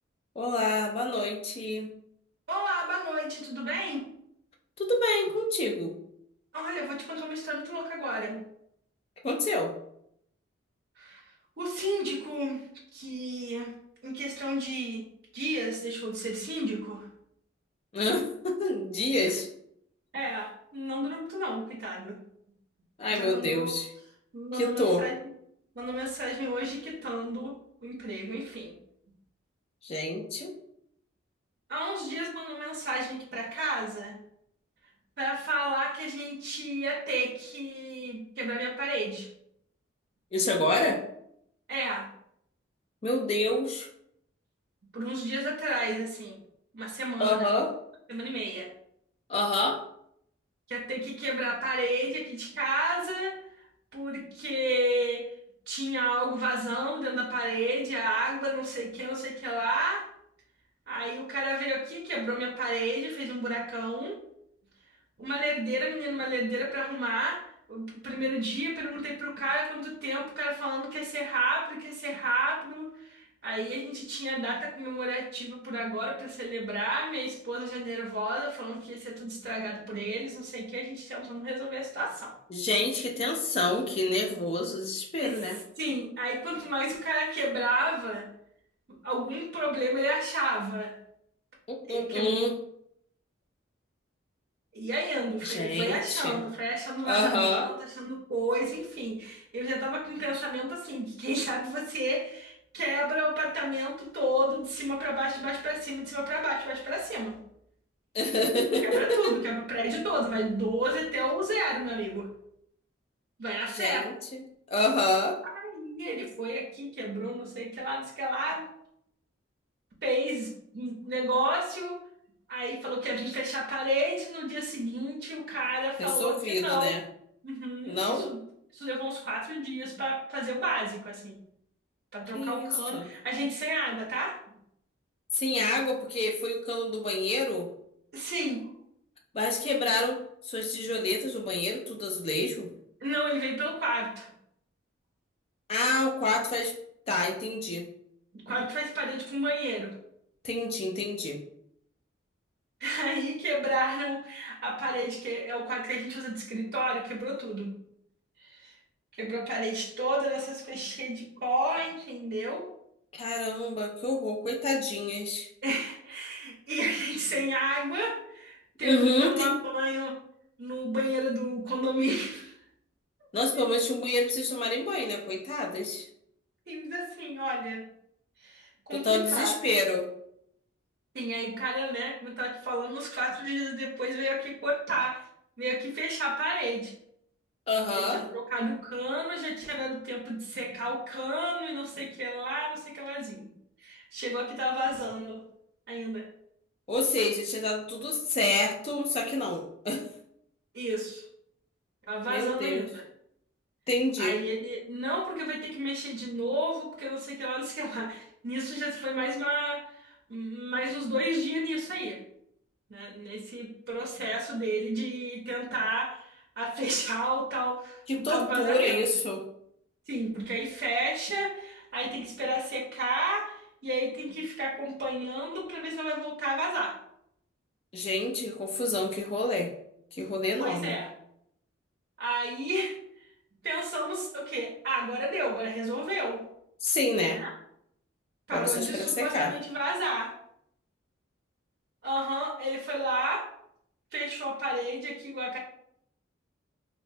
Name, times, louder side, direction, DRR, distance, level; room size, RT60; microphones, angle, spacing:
voice 1, 0.4-1.9 4.8-5.9 9.2-9.7 17.9-19.5 23.0-23.9 24.5-25.0 29.8-30.5 40.3-41.0 43.0-43.9 47.2-47.7 49.3-49.8 82.5-85.6 91.7-92.6 95.4-96.4 97.1-97.7 108.1-109.3 113.7-114.4 114.7-115.4 126.0-127.0 127.8-128.3 132.3-133.1 135.3-137.7 139.3-142.7 145.7-146.7 147.1-147.8 150.4-151.4 163.1-165.5 168.8-169.6 173.3-176.1 178.9-180.1 187.7-188.2 196.9-200.0 202.2-202.9 203.9-204.4 218.1-219.4 227.9-229.7 230.1-231.0 236.8-237.4 238.5-239.5, left 2 dB, 30° left, 2 dB, 0.3 m, -28 dB
voice 2, 2.5-4.0 6.5-8.4 11.0-11.3 11.6-12.7 12.9-13.7 14.0-15.0 15.3-17.1 19.1-19.4 20.1-22.2 23.1-23.8 24.3-25.2 25.8-27.5 27.8-28.7 31.7-34.2 35.2-39.3 41.7-42.1 44.9-46.4 46.7-47.5 48.1-48.7 50.7-53.7 53.9-55.3 55.7-60.1 60.9-64.2 65.2-82.3 85.2-88.3 89.0-91.0 91.9-92.3 94.7-107.4 108.8-112.3 113.4-114.1 115.4-118.7 120.0-122.0 122.5-127.0 127.4-128.4 128.7-131.4 132.1-134.4 138.1-138.6 143.0-144.3 148.3-150.0 152.8-157.7 158.4-158.7 159.2-162.6 165.6-170.1 170.6-172.6 176.7-177.8 178.4-179.5 181.1-185.3 185.6-186.9 187.9-193.5 193.8-195.4 195.9-196.3 200.7-201.3 202.1-202.9 204.2-212.2 212.9-219.1 220.1-227.0 230.6-231.1 232.2-233.0 233.6-236.4 237.2-237.5 238.5-240.3 242.0-243.5 244.1-245.6, right 1 dB, 55° right, -4 dB, 0.5 m, -32 dB
3.0 x 2.1 x 2.5 m, 0.71 s
head